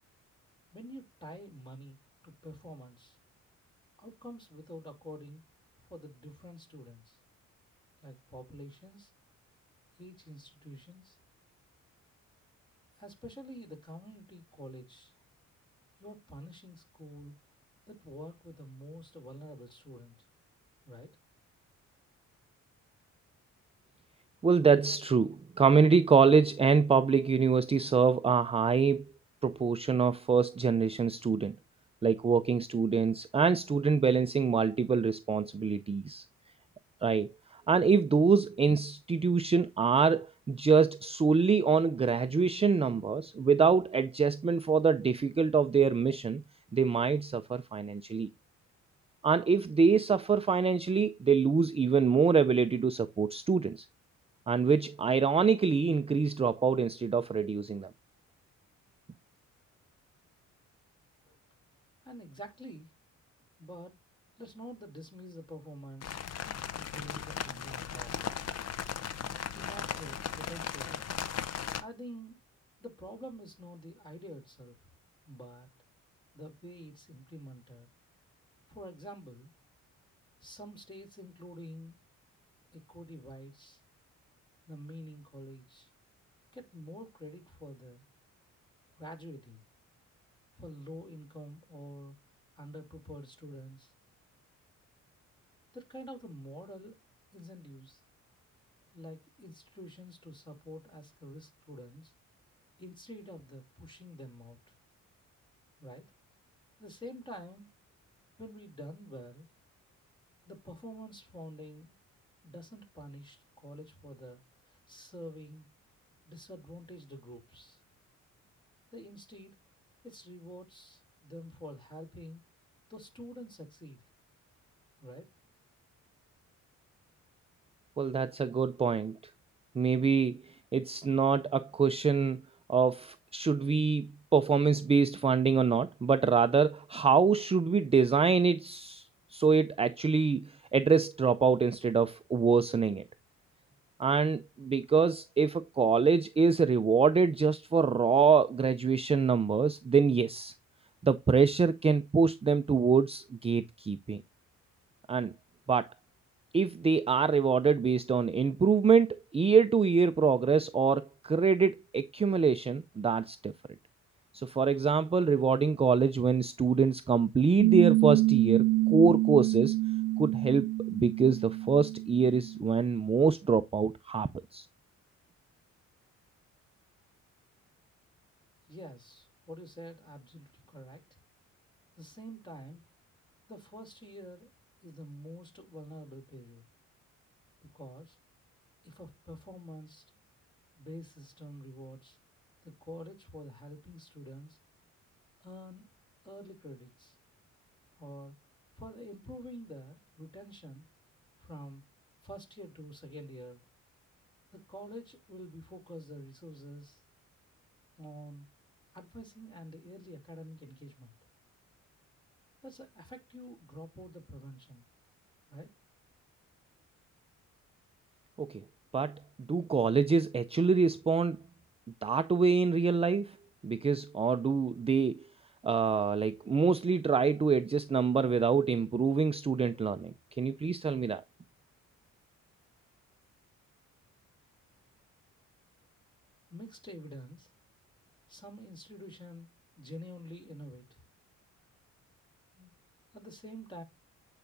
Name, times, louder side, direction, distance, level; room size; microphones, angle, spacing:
voice 1, 0.7-2.0 2.2-3.2 4.0-5.4 5.8-7.2 8.0-9.1 10.0-11.2 13.0-15.1 16.0-17.3 17.9-20.2 20.8-21.1 61.3-61.4 62.0-62.9 63.6-63.9 64.4-66.2 66.8-68.3 69.5-71.0 71.8-72.4 72.8-74.9 75.2-75.7 76.3-77.9 78.7-79.5 80.4-82.0 82.7-83.8 84.7-85.9 86.5-88.0 88.9-89.6 90.6-92.1 92.5-93.9 95.7-97.0 97.3-98.0 98.9-102.1 102.8-104.8 105.8-106.0 106.8-107.7 108.4-109.5 110.4-112.0 112.4-115.7 116.2-117.8 118.9-119.5 120.0-122.4 122.9-124.0 125.0-125.3 178.7-181.0 182.0-182.8 183.5-184.5 184.8-186.6 187.7-188.2 188.8-190.0 190.7-192.2 192.6-194.6 195.4-195.9 196.2-197.2 198.0-198.3 198.7-200.8 201.4-201.8 202.2-203.6 204.5-207.0 208.0-208.4 208.9-211.1 212.6-214.8 215.5-215.7 236.5-237.5 238.3-241.0 242.5-242.7 243.1-243.8, equal, 15° left, 3.1 m, -48 dB
voice 2, 24.4-29.0 29.4-31.5 32.0-36.2 37.0-37.3 37.7-46.4 46.7-48.3 49.2-53.9 54.5-57.9 128.0-129.2 129.8-130.4 130.7-132.4 132.7-139.0 139.3-143.0 144.0-150.5 151.0-154.2 155.1-155.3 155.7-155.9 156.5-163.5 164.3-169.7 170.2-174.7 218.4-218.6 218.9-219.1 219.5-221.4 222.0-223.3 223.6-225.2 225.6-230.1 230.4-231.2, right 5 dB, 20° right, 0.5 m, -25 dB
sound 1, 66.0-71.8, left 9 dB, 55° left, 0.8 m, -37 dB
Piano, 167.6-172.7, right 20 dB, 70° right, 0.6 m, -27 dB
9.0 x 4.9 x 2.6 m
cardioid pair, 90°, 30 cm